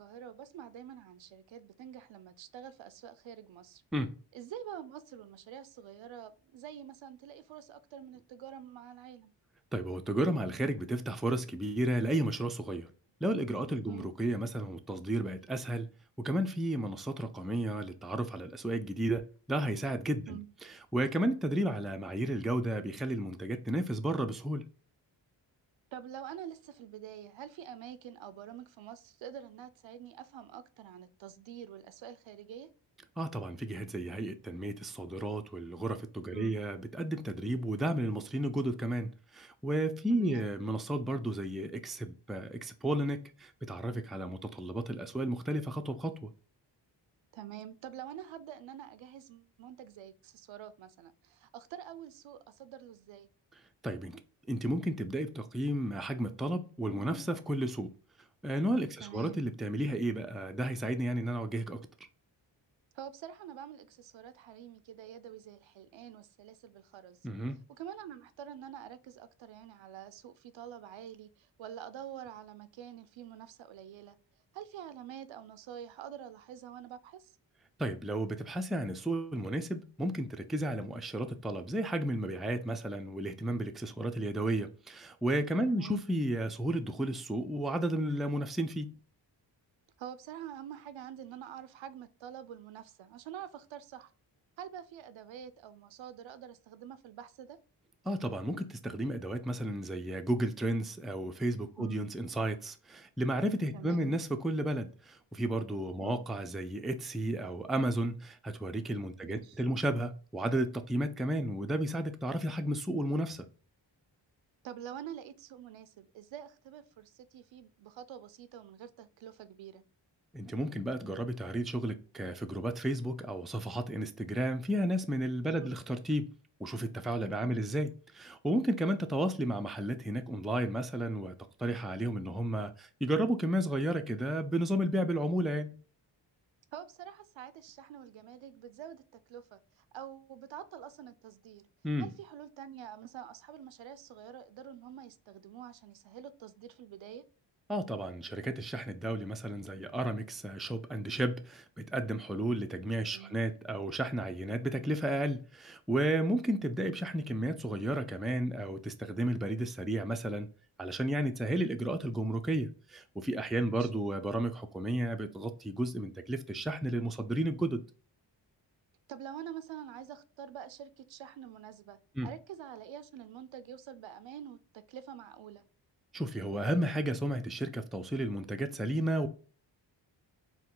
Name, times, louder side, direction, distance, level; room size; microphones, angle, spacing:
voice 1, 0.0-3.8 4.3-9.3 13.9-14.1 20.3-20.5 25.9-32.7 36.3-36.6 38.7-38.8 40.1-40.5 47.3-53.3 59.0-59.4 62.9-67.2 67.7-74.2 74.5-77.4 85.7-86.1 90.0-94.1 94.6-97.6 101.8-102.0 103.7-104.2 106.0-106.2 109.2-109.6 114.6-119.8 125.5-125.8 127.4-127.8 136.7-141.7 142.0-147.2 153.1-153.4 163.6-163.9 169.1-175.6, right 10 dB, 80° right, 0.5 m, -47 dB
voice 2, 9.7-12.9 13.2-15.9 16.2-20.4 20.9-24.6 33.2-46.3 53.8-54.2 54.5-57.9 58.4-61.8 67.2-67.6 77.8-89.0 98.0-113.5 120.3-126.3 126.6-135.8 141.8-142.1 147.7-160.5 160.8-167.8 172.2-172.3 176.1-179.3, right 1 dB, ahead, 0.3 m, -33 dB
4.3 x 2.3 x 3.8 m
cardioid pair, 75°, 45 cm